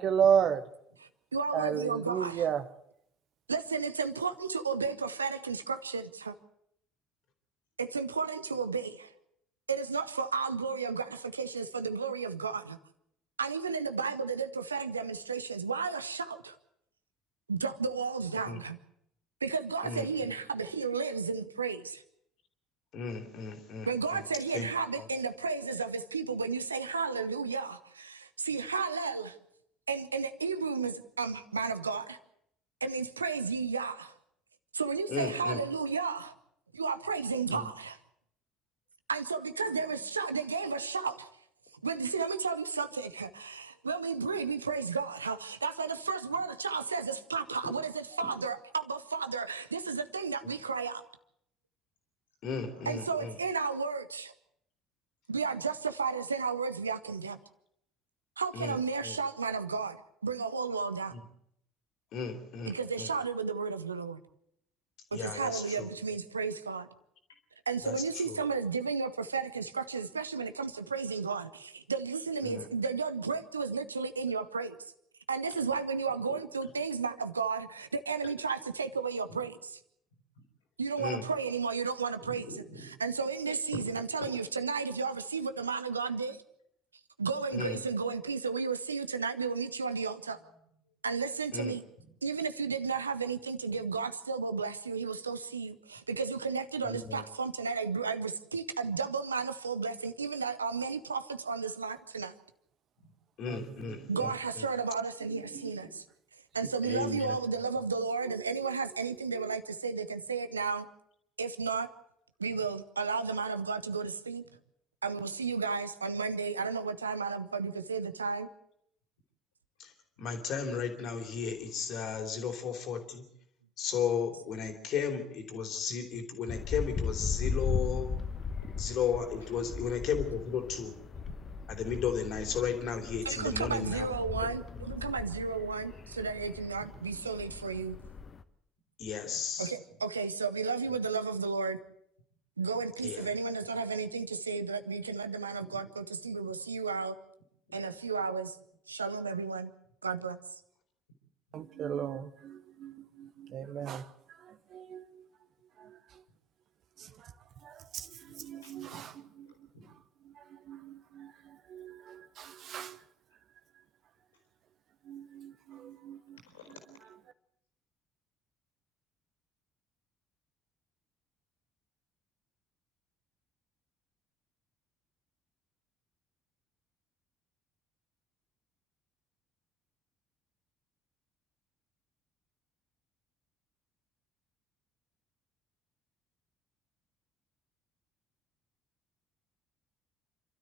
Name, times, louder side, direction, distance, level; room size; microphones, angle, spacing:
voice 1, 0.0-0.6 1.5-2.6 103.5-104.3 105.3-105.7 109.4-109.5 151.5-154.1 154.4-155.0 155.8-156.0 157.0-157.3 157.6-159.1 159.6-159.7 160.3-163.0 165.0-166.4, right 8 dB, 50° right, 1.2 m, -34 dB
voice 2, 1.3-2.4 3.5-6.3 7.8-9.1 9.7-12.8 13.4-16.6 17.5-18.8 19.4-22.0 23.9-29.4 29.9-32.2 32.8-34.1 34.7-36.3 36.7-38.0 39.1-41.3 41.8-47.8 48.2-51.0 52.9-54.3 55.3-57.4 58.4-60.0 60.2-61.2 62.7-64.2 65.1-66.9 67.7-74.8 75.3-79.5 80.8-82.4 83.0-86.4 87.2-90.4 91.0-91.8 92.2-102.3 104.1-105.9 106.5-110.9 111.4-111.9 112.4-114.4 115.0-118.5 133.2-138.0 139.6-141.8 142.6-147.2 147.7-148.6 148.9-149.7 150.0-150.4, right 5 dB, 85° right, 0.7 m, -33 dB
voice 3, 22.9-24.2 24.5-24.7 25.0-25.1 35.1-35.6 37.5-37.7 52.4-53.4 58.5-59.2 61.1-61.2 62.1-63.1 65.1-65.9 67.8-68.4 72.4-72.7 81.0-81.3 87.5-87.8 91.5-91.8 96.8-97.2 103.4-104.7 106.8-107.4 119.8-119.9 120.2-123.2 123.8-128.1 128.8-130.9 131.7-134.1 135.0-135.1 139.0-139.7 143.0-143.3, left 6 dB, 55° left, 3.0 m, -35 dB
voice 4, 39.6-40.1 46.3-46.4 47.6-47.8 48.1-48.4 52.5-52.9 75.5-75.6 76.3-76.7 78.2-78.3 79.3-79.4 80.3-80.4 82.2-82.9 83.7-83.8 84.2-84.3 90.3-90.6 90.8-90.9 92.0-92.1 103.0-103.1 105.3-106.0 112.6-112.7 120.2-120.3 125.9-126.0 128.6-128.7 129.5-129.7 130.1-130.3 135.8-135.9 139.6-139.7 145.5-145.8 147.7-147.8 158.6-159.9 166.4-167.1, left 1 dB, 80° left, 4.4 m, -49 dB
sound 1, 126.5-138.4, left 5 dB, 35° left, 1.3 m, -37 dB
27.5 x 13.0 x 8.0 m
figure-of-eight pair, 55°, 0 cm